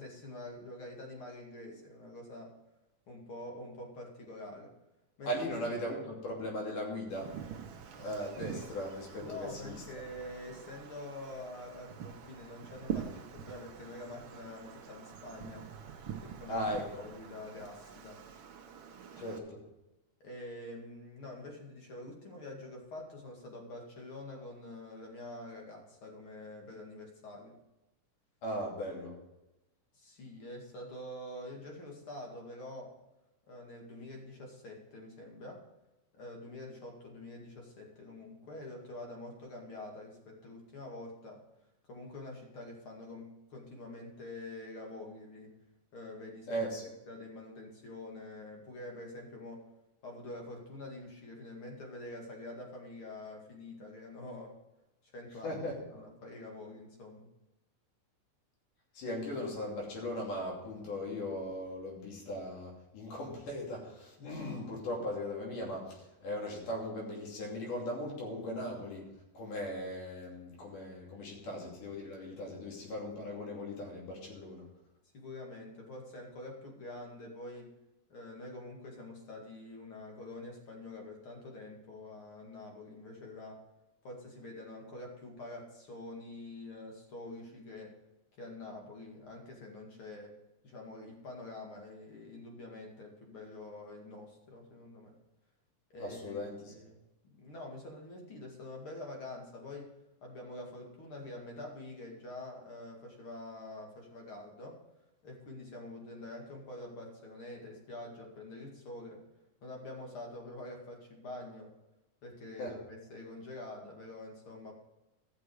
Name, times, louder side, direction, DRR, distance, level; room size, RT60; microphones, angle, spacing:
voice 1, 0.0-2.5 3.1-4.7 5.2-5.3 9.2-15.7 16.2-16.6 17.0-18.2 20.2-27.6 29.9-32.9 33.5-35.6 36.1-41.4 41.9-45.6 45.9-46.6 47.1-49.6 50.0-54.6 55.0-55.6 55.9-57.3 64.2-64.3 75.1-77.7 78.1-83.6 84.0-87.9 88.4-90.3 90.6-95.1 95.9-96.4 96.7-97.0 97.3-99.9 100.2-104.8 105.2-109.2 109.6-111.7 112.2-114.7, left 2 dB, 45° left, 0 dB, 2.7 m, -46 dB
voice 2, 5.2-7.4 8.0-9.8 16.5-17.0 19.2-19.6 28.4-29.2 46.5-46.8 55.4-55.8 58.9-74.7 96.0-96.7 112.6-112.7, left 1 dB, 70° left, -2 dB, 4.4 m, -38 dB
Wind, 7.1-19.4, right 8 dB, 85° right, 1.1 m, -45 dB
14.5 x 7.0 x 4.9 m, 0.95 s
omnidirectional pair, 3.8 m